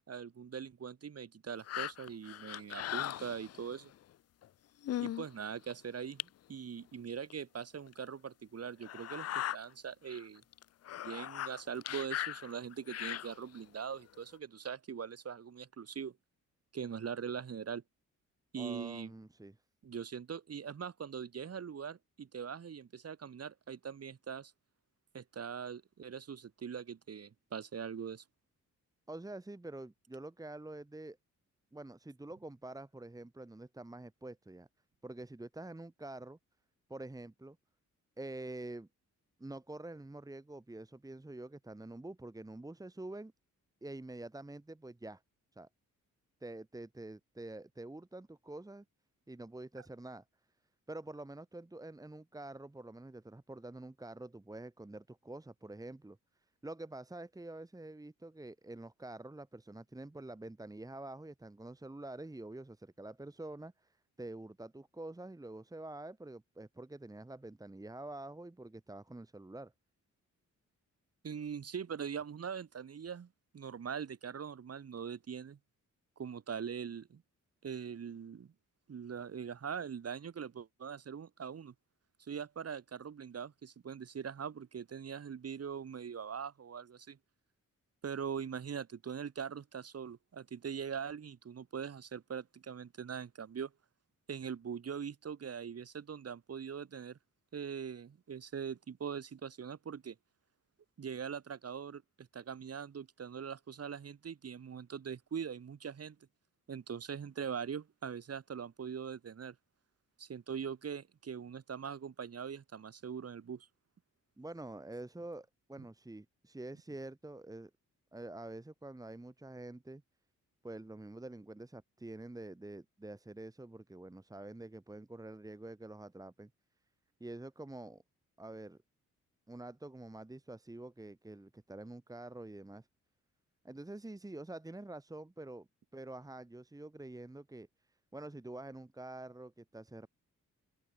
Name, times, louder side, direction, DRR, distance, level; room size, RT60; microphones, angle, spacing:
voice 1, 0.0-3.9 5.0-10.4 11.0-16.2 16.7-17.8 18.5-19.1 19.8-24.5 25.1-28.2 71.2-73.3 73.5-75.6 76.2-77.2 77.6-78.5 78.9-81.7 82.2-87.2 88.0-93.7 94.3-97.2 97.5-100.2 101.0-106.2 106.7-109.5 110.2-113.7, right 7 dB, 50° right, 4.2 m, -42 dB
sound 1, 1.7-3.8 4.4-4.5 4.8-5.2 5.7-5.8 6.2-6.3 7.3-7.4 7.9-8.0 8.8-9.6 10.1-10.2 10.5-13.6 14.2-14.3, left 12 dB, 55° left, 0.4 m, -39 dB
voice 2, 18.6-19.6 29.1-31.2 31.7-34.7 35.0-36.4 36.9-37.6 38.2-38.9 39.4-43.3 43.8-45.2 45.5-45.7 46.4-48.8 49.3-50.2 50.9-56.2 56.6-63.9 64.2-69.7 114.4-117.7 118.1-120.0 120.6-126.5 127.2-128.0 128.4-128.8 129.5-132.9 133.6-135.7 135.9-137.7 138.1-140.1, right 2 dB, 10° right, 2.1 m, -47 dB
open air
cardioid pair, 120°, 31 cm